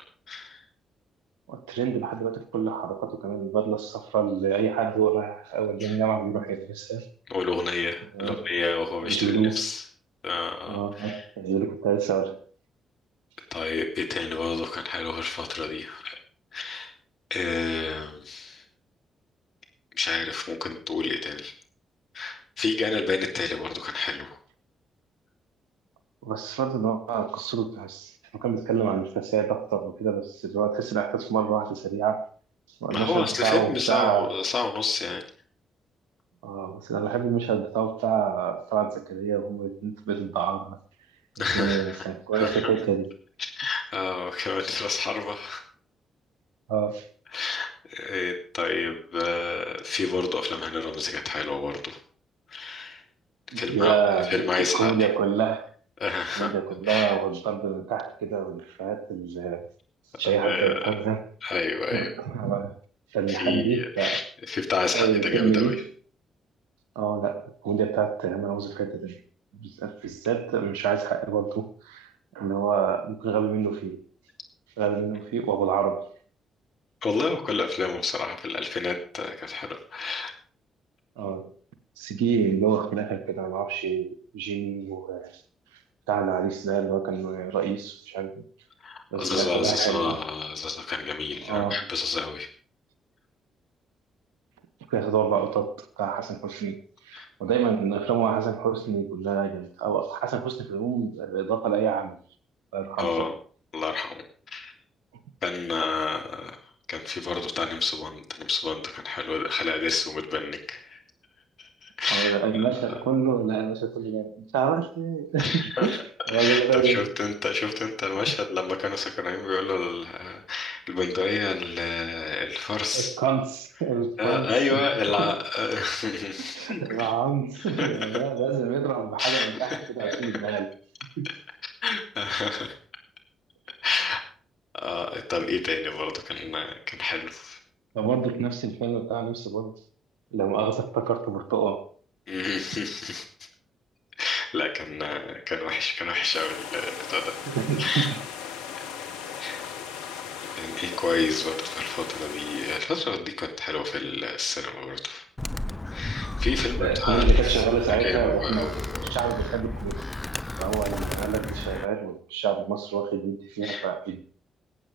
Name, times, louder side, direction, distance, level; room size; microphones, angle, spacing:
voice 1, 0.3-0.6 5.8-6.0 7.3-9.8 10.2-11.3 13.5-16.2 16.5-16.9 17.3-18.6 19.9-21.5 22.1-24.4 32.9-35.2 41.4-42.0 42.3-42.7 43.4-45.6 47.3-52.0 52.5-53.0 53.5-55.1 56.0-56.5 56.9-57.2 60.4-60.8 61.4-62.1 63.3-65.8 77.0-80.3 88.8-92.5 97.1-97.3 103.0-103.4 103.7-104.7 105.4-111.0 111.6-112.7 115.4-123.2 124.2-127.1 127.5-128.2 129.2-130.6 131.2-131.3 131.6-132.8 133.8-134.2 134.7-137.6 142.3-143.5 144.2-147.4 147.8-148.1 148.8-148.9 149.4-149.6 150.6-155.2 155.9-157.6 158.0-159.1 163.6-163.9, left 4 dB, 60° left, 3.2 m, -29 dB
voice 2, 1.5-7.0 8.1-8.4 9.0-9.7 10.7-12.4 26.2-28.1 28.4-32.3 32.8-34.4 36.4-40.8 41.4-43.1 46.7-47.1 53.5-55.7 56.4-59.7 60.2-61.2 61.9-62.8 63.1-64.2 64.9-65.9 66.9-69.2 69.6-72.1 72.3-74.0 74.8-76.1 81.2-81.5 82.0-85.4 86.1-88.4 89.1-90.2 91.5-91.8 94.9-96.8 97.1-102.2 102.7-103.3 112.1-116.0 116.3-117.1 122.9-124.8 125.2-125.3 126.4-130.7 131.2-131.3 137.9-139.7 140.3-141.9 147.5-148.2 156.6-158.7 159.1-160.0 160.6-164.2, right 8 dB, 85° right, 1.1 m, -27 dB
sound 1, 146.3-152.8, left 7 dB, 85° left, 1.2 m, -37 dB
Animal, 155.4-161.9, left 2 dB, 20° left, 0.7 m, -29 dB
19.5 x 8.5 x 5.2 m
hypercardioid pair, 40°, 0 cm